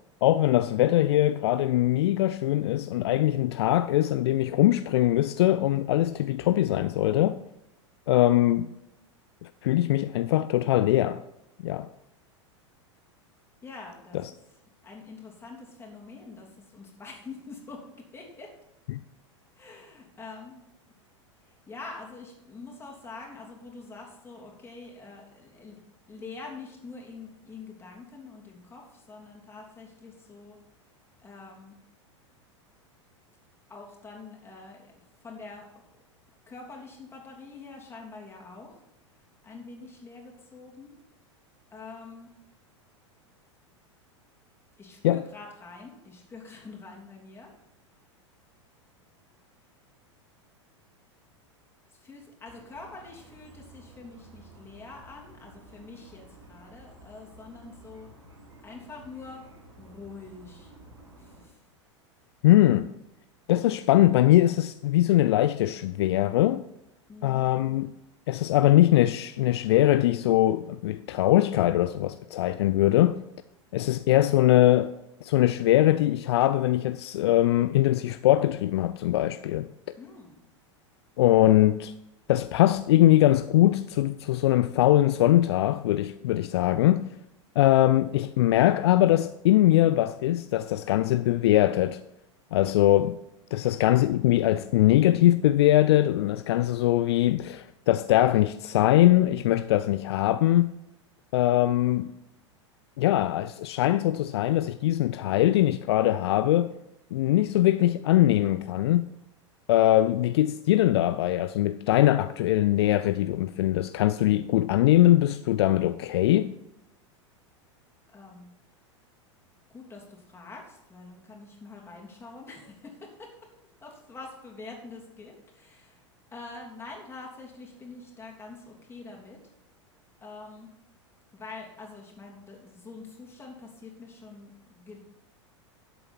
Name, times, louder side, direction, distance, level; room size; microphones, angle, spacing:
voice 1, 0.2-7.4 8.1-8.7 9.4-11.2 11.6-11.9 18.9-19.0 45.0-45.2 62.4-62.9 63.5-66.6 67.2-67.9 68.3-73.2 73.7-74.9 75.2-79.7 81.2-81.9 82.3-87.1 87.6-92.0 92.5-93.2 93.5-100.7 101.3-102.1 103.0-106.7 107.1-109.1 109.7-116.5, left 14 dB, 60° left, 0.4 m, -22 dB
voice 2, 13.6-14.2 14.8-17.8 18.1-18.5 19.5-20.6 21.4-25.8 26.1-30.6 31.2-31.8 33.7-35.9 36.5-38.7 39.4-40.9 41.7-42.3 44.8-47.5 51.9-58.1 58.6-59.4 59.8-60.7 61.2-61.6 67.1-67.5 80.0-80.4 93.6-93.8 118.1-118.5 119.7-123.3 123.8-126.1 126.3-129.4 130.2-130.7 131.3-135.0, left 3 dB, 15° left, 3.2 m, -45 dB
sound 1, 52.4-61.5, right 1 dB, 70° right, 3.4 m, -52 dB
12.0 x 7.8 x 4.5 m
figure-of-eight pair, 90°, 16 cm